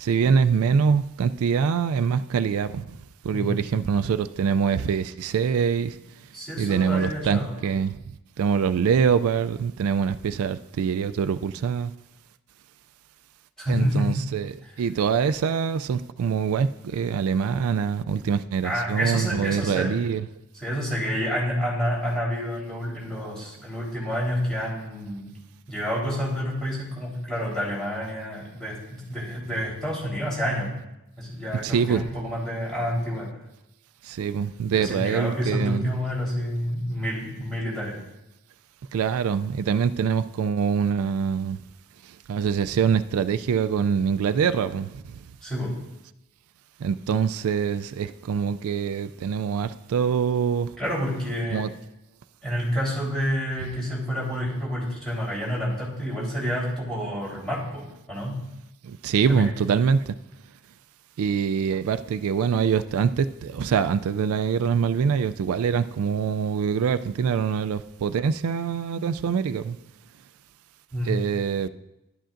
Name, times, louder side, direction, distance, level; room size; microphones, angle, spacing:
voice 1, 0.0-2.8 3.2-6.0 6.6-8.0 8.4-11.9 13.7-20.3 31.6-32.0 34.0-35.9 38.9-41.6 42.3-44.9 46.8-50.7 51.5-51.7 58.8-60.1 61.2-69.8 71.1-71.7, right 6 dB, 75° right, 0.3 m, -24 dB
voice 2, 6.3-7.6 13.6-14.1 14.6-14.8 18.6-19.9 20.5-25.3 25.7-30.7 31.2-33.3 34.7-37.9 45.4-45.8 50.8-51.6 52.4-58.4 59.3-59.5 70.9-71.3, equal, 5° left, 3.8 m, -29 dB
11.5 x 10.0 x 2.5 m
head